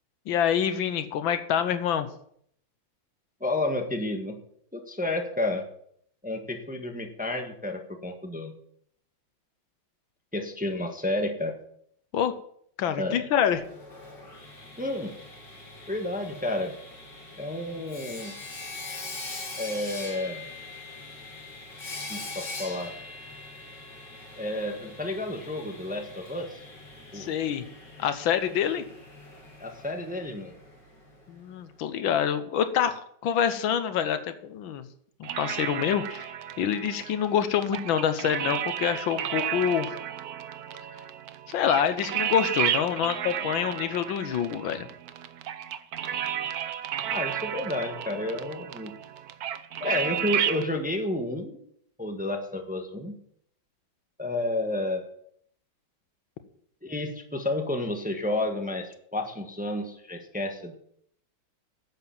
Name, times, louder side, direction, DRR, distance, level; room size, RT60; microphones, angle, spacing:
voice 1, 0.3-2.1 12.1-12.3 12.8-13.6 27.1-27.6 28.0-28.8 31.3-34.8 35.2-36.3 36.6-39.9 41.5-44.9, left 8 dB, 75° left, 11 dB, 1.6 m, -26 dB
voice 2, 3.4-4.4 4.7-5.7 6.2-8.5 10.3-11.5 13.0-13.2 14.8-15.2 15.9-16.8 17.4-18.3 19.6-20.5 22.1-22.9 24.4-26.6 27.1-27.4 29.6-30.5 47.1-49.0 49.8-51.6 52.0-53.2 54.2-55.1 56.8-60.8, left 2 dB, 5° right, 4 dB, 1.1 m, -31 dB
Sawing, 13.5-31.3, left 3 dB, 60° left, 3.5 m, -42 dB
sound 1, 35.2-50.6, right 10 dB, 60° right, 1.1 m, -32 dB
11.5 x 7.7 x 7.2 m, 0.67 s
omnidirectional pair, 2.2 m